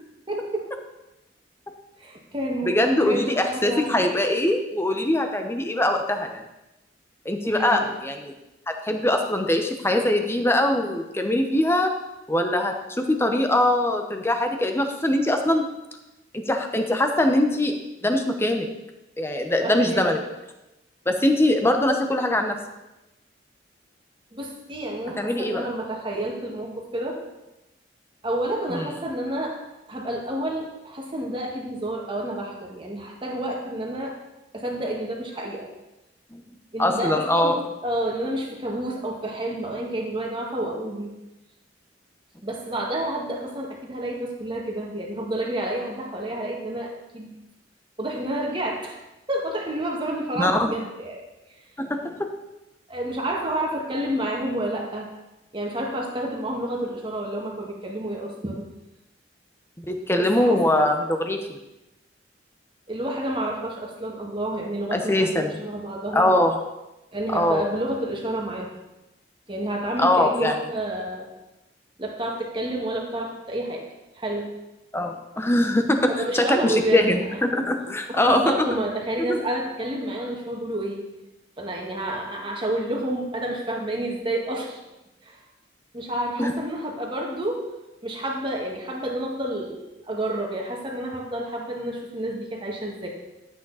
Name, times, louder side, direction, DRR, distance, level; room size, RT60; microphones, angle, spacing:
voice 1, 0.3-0.7 2.0-3.9 7.4-8.0 19.6-20.1 24.3-27.2 28.2-29.6 29.9-34.2 34.5-35.7 36.7-41.1 42.4-47.3 48.0-49.0 49.3-51.2 52.9-55.1 55.5-58.7 60.2-60.9 62.9-66.3 67.1-68.7 69.5-71.3 72.0-73.8 74.2-74.5 76.1-77.2 78.1-81.0 81.6-84.8 85.2-85.4 85.9-87.6 88.0-93.1, right 1 dB, 25° right, 0 dB, 1.9 m, -29 dB
voice 2, 2.6-6.4 7.2-8.3 8.7-11.9 12.3-15.6 16.3-17.7 18.0-18.7 19.2-20.2 21.1-22.6 25.2-25.6 28.8-28.9 36.3-36.4 36.8-37.6 50.4-50.7 51.8-52.3 59.8-61.4 64.9-65.6 66.1-66.6 67.3-67.6 70.0-70.6 74.9-78.7 79.3-79.4 86.4-86.5, left 1 dB, 15° left, 5 dB, 1.0 m, -22 dB
12.5 x 8.7 x 4.2 m, 0.96 s
head